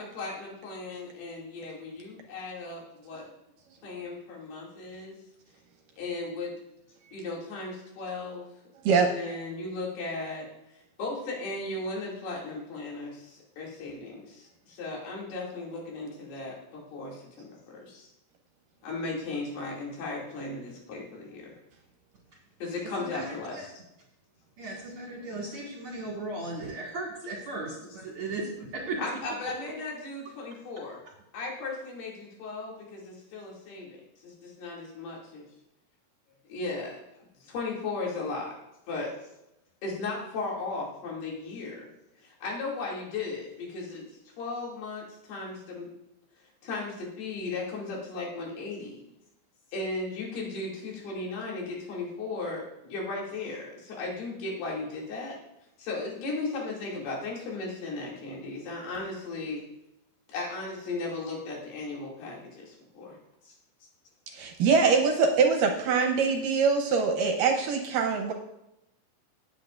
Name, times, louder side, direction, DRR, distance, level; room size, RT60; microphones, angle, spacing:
voice 1, 0.0-3.3 3.8-5.2 6.0-6.5 7.1-8.5 8.9-10.5 10.7-18.1 18.8-21.6 22.6-23.7 29.0-31.0 31.3-35.5 36.5-37.0 37.4-38.6 38.9-39.2 39.8-41.9 42.2-44.1 44.4-45.9 46.6-49.0 49.7-55.4 55.8-59.6 60.3-63.2 63.4-63.5, left 3 dB, 85° left, -3 dB, 4.5 m, -36 dB
voice 2, 23.0-23.7 24.6-29.0, right 2 dB, 45° right, -3 dB, 2.0 m, -36 dB
voice 3, 64.3-68.3, right 5 dB, 70° right, 3 dB, 2.2 m, -23 dB
17.0 x 8.1 x 2.5 m, 0.87 s
omnidirectional pair, 4.4 m